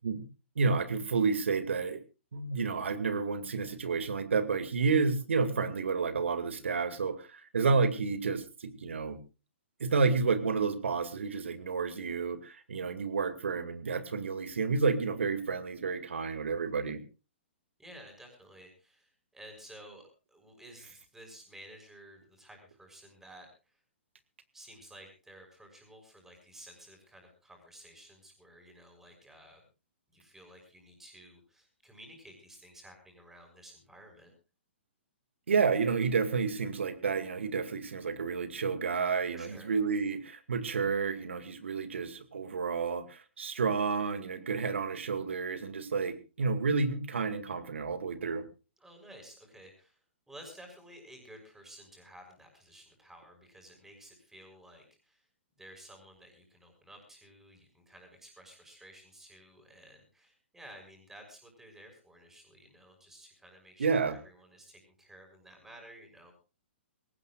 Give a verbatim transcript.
You know, I can fully say that, you know, I've never once seen a situation like that, but he is, you know, friendly with, like, a lot of the staff, so it's not like he just, you know it's not like he's, like, one of those bosses who just ignores you, you know, and you work for him, and that's when you only see him. He's, like, you know, very friendly, he's very kind with everybody. Yeah, definitely. And so, w is this manager the type of person that seems like they're approachable for, like, these sensitive kind of conversations where, you know, like, uh, you feel like you need to communicate these things happening around this environment? Yeah, you know, he definitely seems like that, you know, he definitely seems like a really chill guy, you For know, he's sure. really mature, you know, he's really just overall strong, you know, good head on his shoulders, and just, like, you know, really kind and confident all the way through. Oh, nice. Okay. Well, that's definitely a good person to have in that position of power because it makes it feel like there's someone that you can open up to, you can kind of express frustrations to. And yeah, I mean, that's what they're there for initially, you know, just to kind of make sure Yeah. everyone is taken care of in that matter, you know.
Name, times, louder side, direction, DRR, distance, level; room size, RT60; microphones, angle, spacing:
voice 1, 0.6-2.0 2.3-9.2 9.8-17.0 35.5-48.4 63.8-64.2, right 5 dB, 70° right, 11 dB, 2.2 m, -30 dB
voice 2, 17.8-23.8 24.5-29.6 30.1-34.3 39.3-39.7 48.8-55.2 55.6-66.3, right 1 dB, 5° right, 4 dB, 6.3 m, -53 dB
21.5 x 18.5 x 2.4 m, 0.31 s
figure-of-eight pair, 120°, 7 cm